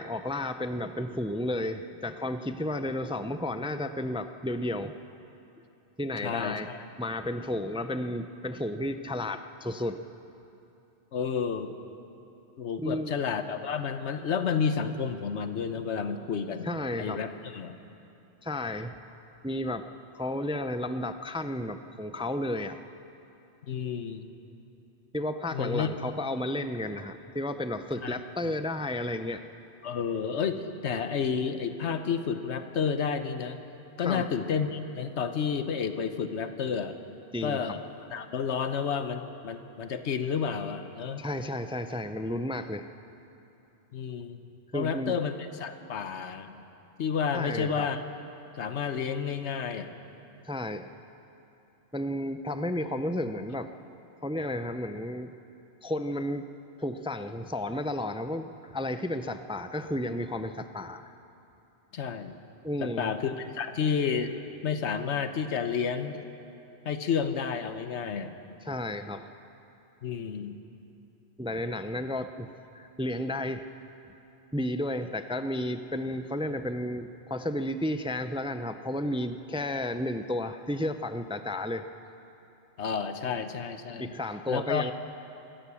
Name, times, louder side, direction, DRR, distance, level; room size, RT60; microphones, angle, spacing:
voice 1, 0.0-4.9 6.0-6.7 7.0-10.0 12.8-13.1 16.6-17.3 18.4-19.0 19.4-19.9 20.1-22.8 25.1-29.4 34.0-34.3 37.3-37.8 41.2-42.9 44.7-45.2 47.3-47.9 50.5-50.9 51.9-53.7 54.2-55.3 55.8-56.5 56.8-61.1 62.6-63.1 68.6-69.3 71.4-73.7 74.5-81.9 84.0-84.9, left 1 dB, 10° right, 9 dB, 0.3 m, -32 dB
voice 2, 6.2-6.8 11.1-11.7 12.6-16.7 17.0-17.8 23.7-24.3 25.5-25.9 28.0-28.2 28.4-28.5 29.8-33.6 34.0-37.0 37.4-37.8 38.1-41.2 43.9-44.4 44.7-46.6 47.0-48.0 48.6-49.9 61.9-62.3 62.8-64.4 64.6-66.2 66.8-68.4 70.0-70.6 82.8-84.1 84.5-84.9, left 6 dB, 80° left, 8 dB, 1.3 m, -31 dB
26.0 x 15.0 x 7.1 m, 2.8 s
omnidirectional pair, 1.1 m